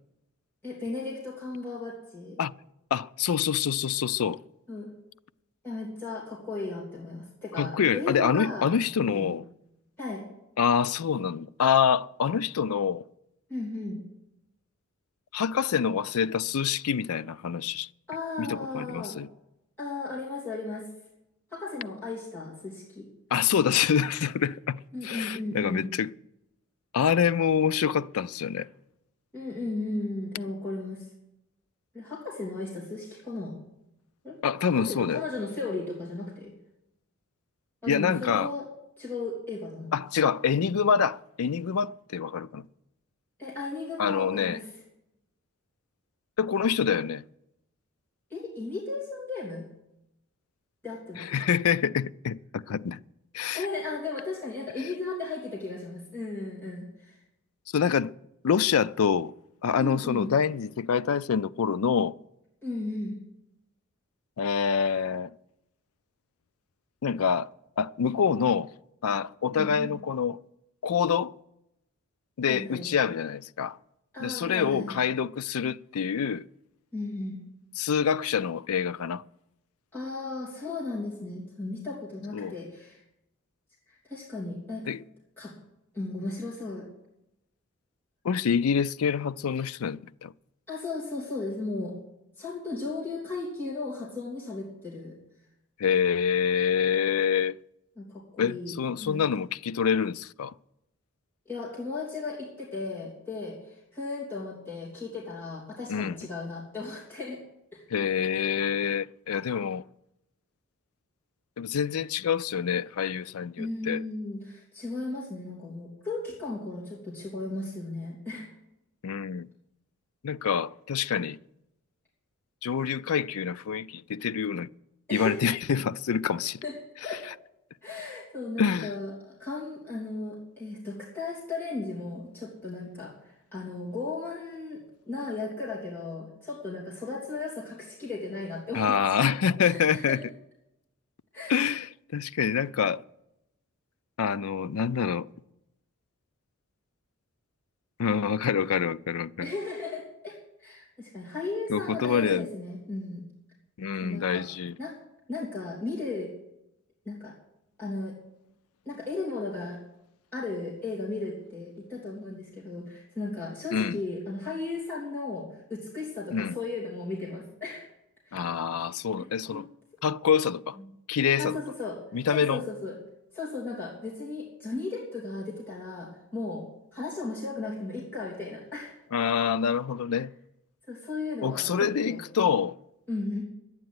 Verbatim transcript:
え、ベネディクト・カンバーバッチ。あ、あ、そうそうそうそうそうそうん。え、めっちゃかっこいいやんって思います。てう。か、かっこいいよね。あ、英で、あの、あ語が、の人の、はい。ああ、そうなんだ。ああ、あの人の、うんうん。博士の忘れた数式みたいな話、あ見たことあります？あ、ああ、あります、あります。博士の愛した数式。あ、そうだ、そうだ、そうだ。うんうんうんなんかめっちゃ、あれも面白かったんですよね。うん。うんうんうん。え、わかります。え、博士の愛した数式かな。え、あ、多分博士そうだよ。と彼女のセオリーとかじゃなくて。あ、いや、でもなんか、それは違う映画だな。あ、違う、エニグマだ。エニグマってわかるかな？え、アイニグあマわかりまのね、す。えこの人だよね。え、イミテーションゲームで合ってますか？わかんない。え、あ、でも確かになんかエニグマって入ってた気がします。うんうんそう、なんか、ロシアと、あ、あうん。うの、そのん第二次世界大戦の頃の、うん。うんえー、なんか、あ、向こうの、あ、おうん。うん。互いのこの、コードで打はいはい。ち合うじゃないですか。あー、で、それをはいはいはい。解読するっていううんうん。数学者の映画かな。ああ、そうなんですね。見たことなくそて。確かに、え、う。で、か、うん、面白そう。この人イギリス系の発音の人なんだよ、多分。あ、そうそうそうです。もう、ちゃんと上流階級の発音で喋ってる。へかっこえ。え、いい。そ、そんなのうん。も聞き取れるんですか？いや、友達が言ってて、で、ふーんと思って聞いてたら、あ、確かに違うん。うなって思って。へえ。いや、でも、でも全然違うっすよね、俳優さんにうーよって。ん、違いますね。なんかもう空気感からちょっと違いますよね。うん。なんか、確かに、上流階級な雰囲気出てるような、言われてみればするかもしれそう、なんか、かん、あの、えードクター・ストレンジも、ちょっとなんか、あの、傲慢な役だけど、ちょっとなんか育ちの良さ隠しきれてないなって思いました。ああ。確かになんか、あの、なんだろう。うん、わかるわかるわかるわかる。確かに俳優さんは大言葉で、事ですね。うん。うん、なんか、大事。な、なんか見る、なんか、あの、なんか得るものがある映画見るって言ったと思うんですけど、そうなんか正うん、直、あの俳優さんの美しさとかそううん。いうのも見てます。ああ、そう、え、その、ほんかっこよさとか、綺麗あ、さとか、そうそうそう。見たそうそうそう目の、そう。そうそう、なんか別にジョニー・デップが出てたら、もう話面白くなくてもいいかみたいな。ああ、なるほどね。そう、そういうの僕、はそれでいく結構、と、うんうん。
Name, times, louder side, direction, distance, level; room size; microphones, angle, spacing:
voice 1, 0.6-2.4 4.7-4.9 5.6-8.7 9.0-9.3 10.0-10.2 13.5-14.0 18.1-19.2 19.8-20.9 21.5-23.1 24.9-25.9 29.3-31.1 31.9-33.5 34.2-34.4 34.6-36.5 37.8-38.6 39.0-40.0 43.4-44.6 48.3-49.7 50.8-51.4 53.5-57.2 59.8-60.3 62.6-63.2 69.6-70.0 72.4-72.9 74.1-75.0 76.9-77.4 79.9-83.0 84.0-84.9 85.4-85.5 85.9-86.8 90.7-92.0 92.4-95.1 98.0-99.2 101.4-107.4 107.7-107.8 113.6-118.5 125.1-125.4 126.6-126.7 127.0-127.2 127.8-133.1 133.5-134.8 135.1-139.0 139.6-140.2 141.3-141.6 149.4-153.2 154.0-154.5 154.8-155.0 155.3-156.3 157.0-157.3 157.8-158.1 158.8-159.8 160.3-167.9 168.3-168.5 169.2-169.6 171.4-172.0 172.3-173.0 173.3-176.7 176.9-178.9 180.9-182.2 183.1-183.4, left 3 dB, 10° left, 3.1 m, -35 dB
voice 2, 2.9-4.4 7.6-9.4 10.6-13.0 15.3-17.9 18.4-19.3 23.3-26.1 26.9-28.7 34.4-35.2 37.9-38.5 39.9-42.6 44.0-44.6 46.4-47.2 51.2-53.0 53.3-53.7 57.7-58.1 58.4-59.3 59.6-62.1 64.4-65.3 67.0-67.5 67.8-68.7 69.0-70.4 70.8-71.3 72.4-73.8 74.2-76.5 77.8-79.2 82.3-82.6 84.9-85.0 88.2-90.3 95.8-97.6 98.4-100.5 105.9-106.2 107.9-109.8 111.6-114.0 119.0-119.5 120.2-121.4 122.6-124.7 125.1-126.6 128.6-128.9 138.7-140.2 141.5-143.0 144.2-145.3 148.0-149.5 151.7-152.5 153.8-154.8 163.7-164.0 166.3-166.6 168.3-169.7 170.0-170.8 171.1-171.6 172.1-172.6 179.1-180.3 181.4-182.8, left 7 dB, 85° left, 0.4 m, -26 dB
11.5 x 9.1 x 9.5 m
head